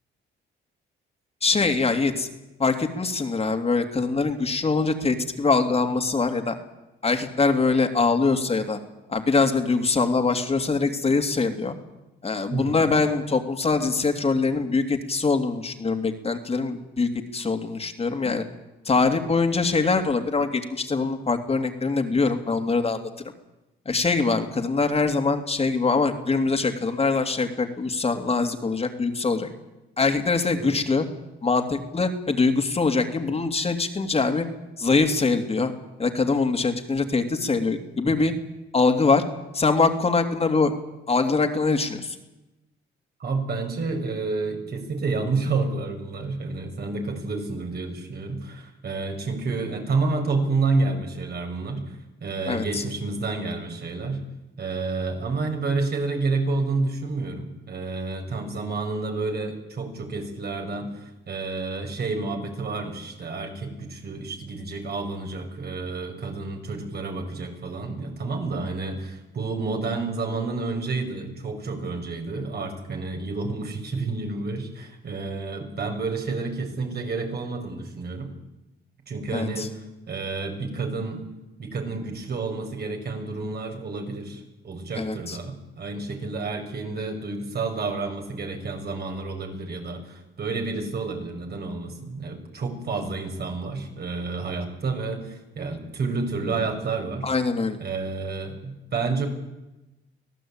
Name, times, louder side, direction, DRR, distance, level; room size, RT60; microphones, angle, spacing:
voice 1, 1.4-2.3 2.6-6.6 7.0-8.8 9.1-11.7 12.2-18.4 18.8-23.0 23.8-29.5 30.0-31.0 31.4-34.5 34.8-35.7 36.0-38.3 38.7-39.2 39.5-40.7 41.1-42.2 52.5-52.8 79.3-79.7 84.9-85.4 97.2-97.8, left 4 dB, 30° left, 5 dB, 2.8 m, -23 dB
voice 2, 43.2-54.2 54.6-78.3 79.1-81.3 81.6-97.3 97.8-99.3, right 3 dB, 55° right, 4 dB, 6.1 m, -29 dB
25.0 x 17.0 x 8.9 m, 1.0 s
cardioid pair, 90°, 20 cm